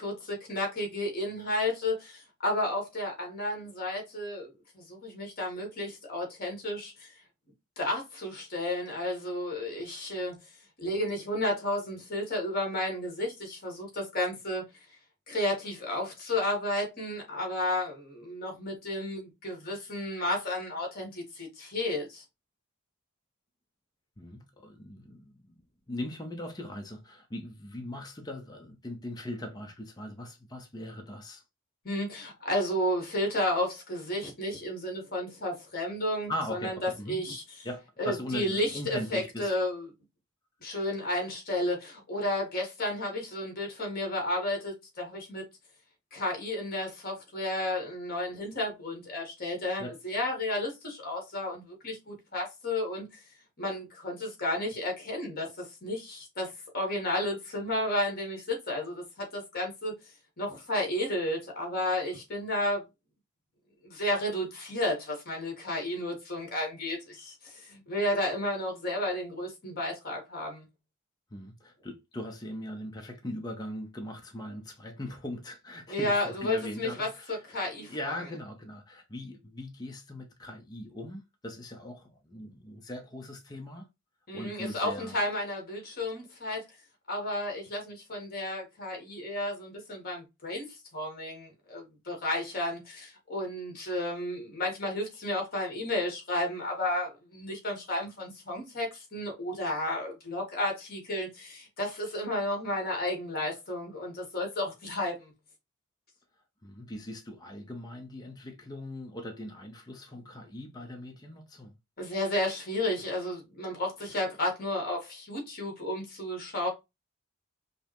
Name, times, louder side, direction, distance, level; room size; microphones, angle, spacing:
voice 1, 0.0-4.5 4.7-7.1 7.8-10.3 10.8-14.6 15.3-22.2 31.8-37.4 38.0-39.8 40.6-45.4 46.1-53.2 53.6-59.9 60.4-62.8 63.8-70.6 75.9-78.2 84.3-86.6 87.1-105.3 112.0-116.7, left 1 dB, 40° left, 1.5 m, -32 dB
voice 2, 24.2-25.6 25.9-31.4 36.3-37.2 37.6-39.5 49.8-50.0 71.3-77.4 77.8-83.8 84.3-85.1 106.6-111.7, left 1 dB, 20° left, 0.6 m, -40 dB
5.3 x 2.1 x 2.9 m
head